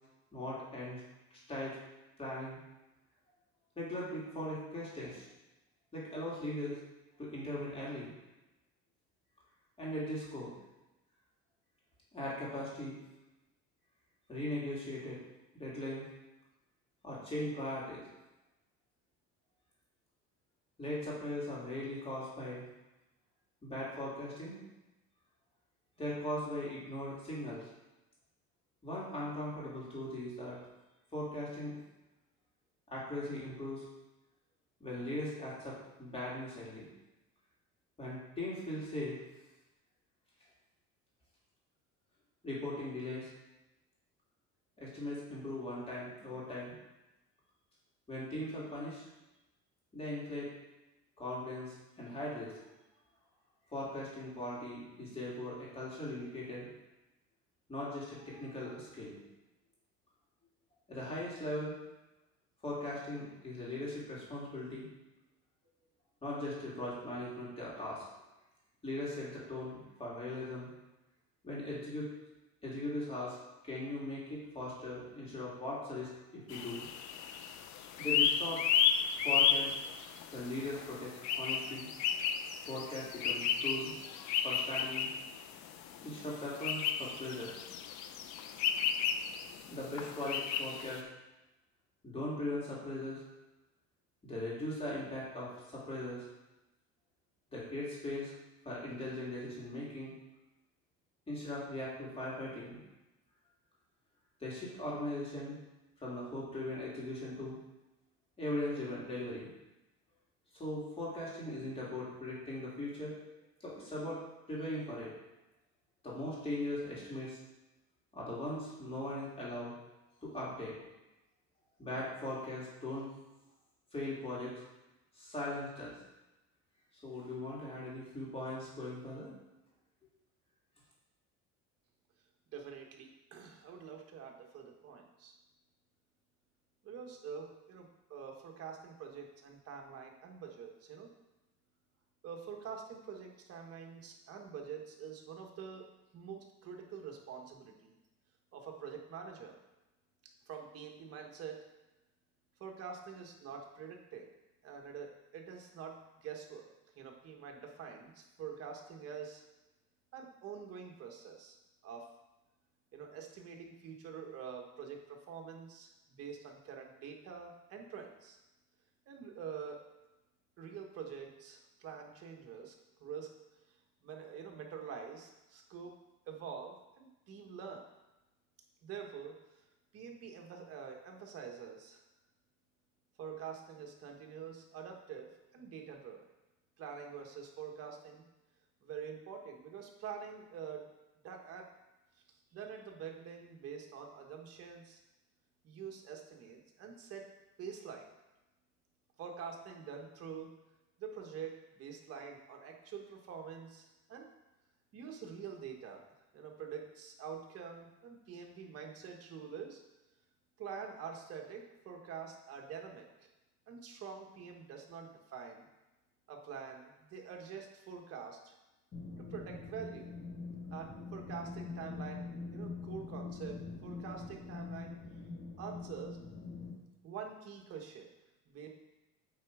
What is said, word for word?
not end stage planning. Regular reforestation like allows leaders to intervene early and at this core, add capacity, renegotiated deadline, or change priorities. Late supplies are rarely caused by bad forecasting, they are caused by ignored signals. One uncomfortable truth is that forecasting accuracy improves when leaders accept bad news early. When teams feel safe reporting delays, estimates improve one time over time. When teams are punished, they inflate confidence and high risk. Forecasting quality is therefore a cultural indicator, not just a technical skill. At the highest level, forecasting is a leadership responsibility, not just a project management task. Leaders set the tone for realism when execute, executives ask, can you make it faster instead of what's the risk if we do? They distort forecast when leaders protect honesty, forecast becomes tool for standing instead of weapons for pleasure. The best project forecast don't prevent surprises, they reduce the impact of surprises, they create space for intelligent decision making instead of reactive firefighting. They shift organization from the hope driven execution to evidence driven delivery. So, forecasting isn't about predicting the future, so it's about preparing for it. The most dangerous estimates are the ones no one is allowed to update. Bad forecasts don't fail projects, silence does. So, do you want to add any few points going further? Definitely. I would love to add the further points. Because, uh, you know, uh, forecasting projects and timeline and budgets, you know, uh, forecasting projects, timelines and budgets is one of the most critical responsibility of a project manager. From P M P mindset, forecasting is not predicting and it, it is not guesswork. You know, P M I defines forecasting as an ongoing process of you know estimating future uh, project performance based on current data and trends and uh, real projects plan changes risk man- you know materialize scope evolve and team learn. Therefore P M P emph- uh, emphasizes forecasting is continuous adaptive and data driven. Planning versus forecasting very important because planning uh, that at then at the beginning based on assumptions, use estimates and set baseline. Forecasting done through the project baseline on actual performance and use real data. You know, predicts outcome and P M P mindset rule is plan are static, forecast are dynamic. And strong P M does not define a plan, they adjust forecast to protect value. And forecasting timeline, you know, core concept, forecasting timeline answers one key question. Wait,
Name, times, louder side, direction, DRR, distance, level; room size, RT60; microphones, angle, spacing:
voice 1, 0.3-1.0 1.5-1.8 2.2-2.6 3.8-5.3 5.9-6.8 7.2-8.1 9.8-10.5 12.1-13.0 14.3-15.2 15.5-16.0 17.0-18.0 20.8-22.6 23.6-24.6 26.0-27.7 28.8-30.6 31.1-31.7 32.9-33.8 34.8-36.9 38.0-39.2 42.4-43.3 44.8-46.7 48.1-49.0 49.9-50.5 51.2-52.6 53.7-56.7 57.7-59.2 60.9-61.8 62.6-64.9 66.2-68.0 68.8-70.7 71.4-72.1 72.6-73.4 73.6-76.9 78.0-78.6 79.2-79.8 80.3-81.9 82.7-83.9 84.4-85.1 86.0-87.5 89.7-91.1 92.0-93.2 94.2-96.3 97.5-98.3 98.6-100.1 101.3-102.8 104.4-105.6 106.0-107.6 108.4-109.5 110.5-113.1 113.6-114.2 114.5-115.1 116.0-117.4 118.1-119.7 120.2-120.7 121.8-123.1 123.9-124.6 125.1-125.9 127.0-129.3, left 1 dB, 20° left, -6 dB, 2.9 m, -39 dB
sound 1, 76.5-91.0, left 8 dB, 70° left, 0.7 m, -33 dB
voice 2, 132.5-135.4 136.8-141.1 142.2-148.0 148.5-149.6 150.2-151.7 152.6-154.3 154.6-156.7 157.0-159.4 160.1-161.6 161.8-162.1 162.9-168.4 169.1-169.8 170.6-173.3 174.0-176.0 176.3-177.9 178.8-179.4 179.9-182.0 183.2-186.3 186.8-188.3 188.8-190.9 191.2-191.7 192.5-195.0 195.6-197.3 197.6-198.1 199.2-200.5 201.0-204.3 204.9-206.0 206.3-209.8 210.6-213.3 213.7-215.7 216.3-218.6 219.3-220.1 220.7-225.0 225.6-226.2 227.0-228.1 228.5-228.7, right 7 dB, 55° right, 2 dB, 1.3 m, -46 dB
sound 2, 218.9-226.7, left 4 dB, 40° left, 1.7 m, -44 dB
8.5 x 4.1 x 4.8 m, 1.0 s
cardioid pair, 130°, 29 cm